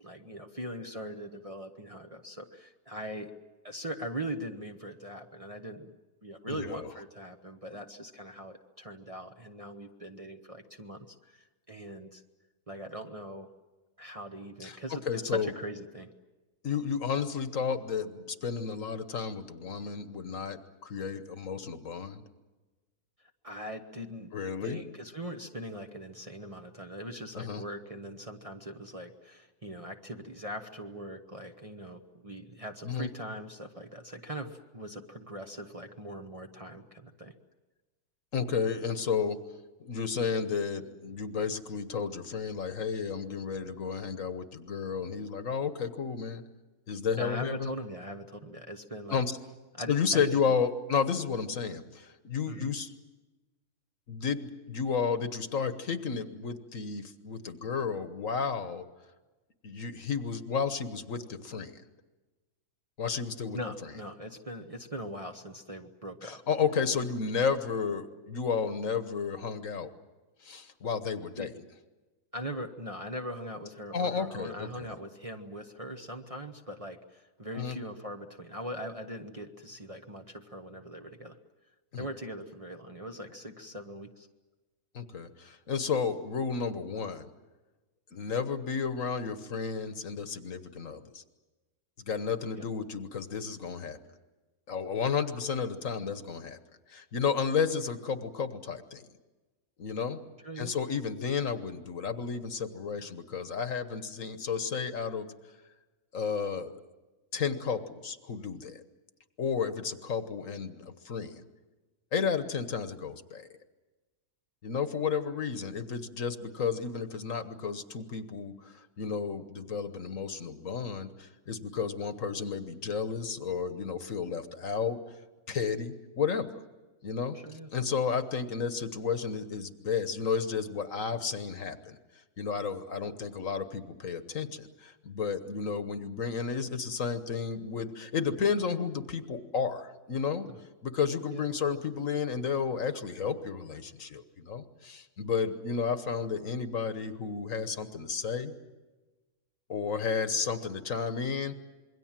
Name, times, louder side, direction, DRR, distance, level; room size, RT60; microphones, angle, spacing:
voice 1, 0.0-3.3 3.6-5.9 6.2-12.2 12.7-13.5 14.0-16.1 23.4-24.3 24.6-37.3 47.2-49.2 49.8-50.4 52.4-52.7 63.5-66.4 71.4-71.5 72.3-81.4 82.0-84.3 92.6-92.7 100.4-100.7 127.3-127.7 140.5-140.6 141.3-141.4, equal, 25° right, 3 dB, 1.1 m, -41 dB
voice 2, 6.5-6.9 14.6-14.8 15.1-15.5 16.6-22.2 24.3-24.8 27.3-27.6 32.8-33.1 38.3-39.4 39.8-46.4 46.9-47.7 49.1-49.4 49.9-52.9 54.1-54.4 54.7-58.8 59.6-61.8 63.0-63.6 66.2-69.9 70.4-71.5 73.9-74.9 77.5-77.8 81.9-82.1 84.9-87.3 88.1-91.2 92.1-94.0 94.7-96.6 96.9-99.1 99.8-100.2 100.6-105.3 106.1-106.7 107.3-108.8 109.4-111.4 112.1-113.5 114.6-125.0 125.5-126.5 127.0-127.4 127.7-132.0 132.4-140.5 140.8-148.5 149.7-151.6, left 6 dB, 60° left, 10 dB, 1.6 m, -32 dB
27.0 x 22.5 x 7.5 m, 1.2 s
omnidirectional pair, 1.6 m